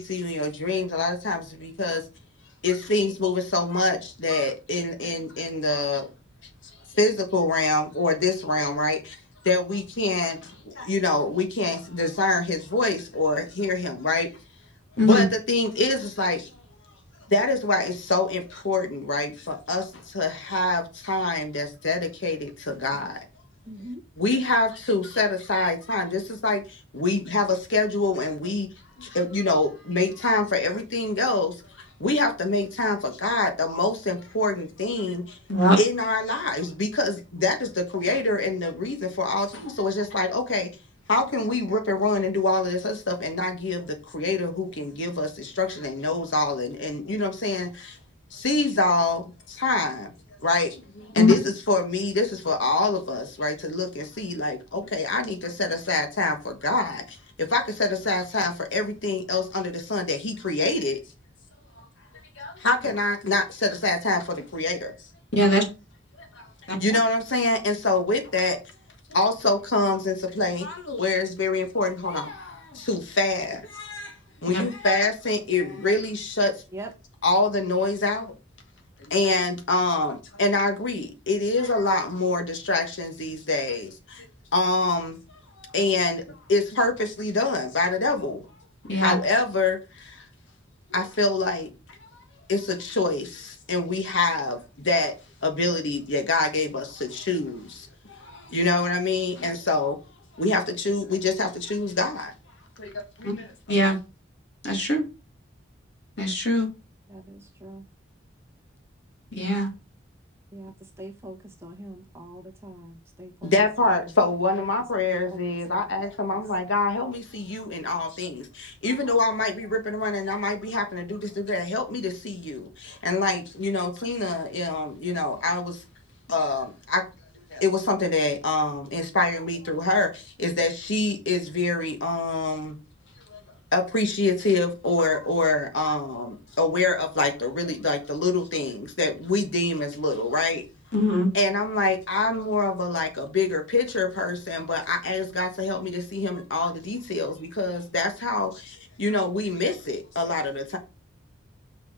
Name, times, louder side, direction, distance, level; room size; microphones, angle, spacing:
voice 1, 0.0-2.0 2.6-6.1 6.9-9.2 9.4-14.3 15.0-16.6 17.3-23.2 24.2-28.7 29.0-31.6 32.0-35.4 35.8-40.7 41.1-48.0 48.3-50.1 50.4-61.0 62.4-64.9 66.2-66.5 66.8-68.6 69.1-74.2 74.4-76.5 77.2-78.4 79.0-84.2 84.5-85.2 85.7-86.2 86.5-88.5 89.0-90.2 90.9-91.7 92.5-95.1 95.4-100.0 100.3-102.3 102.8-103.5 113.4-125.8 126.3-127.0 127.5-132.8 133.3-133.4 133.7-140.6 141.3-150.8, left 3 dB, 80° left, 1.5 m, -25 dB
voice 2, 22.7-23.0 23.7-24.0 66.8-67.0 76.7-76.9 107.1-107.9 110.5-113.5 113.8-113.9 115.0-115.4 116.3-116.4, right 1 dB, 15° right, 1.4 m, -42 dB
voice 3, 65.3-65.6 66.7-66.8 74.5-74.6 88.9-89.1 103.2-103.4 103.7-104.0 104.6-105.0 106.2-106.7 109.3-109.7 140.9-141.3, left 1 dB, 60° left, 2.5 m, -21 dB
6.3 x 6.1 x 4.8 m
head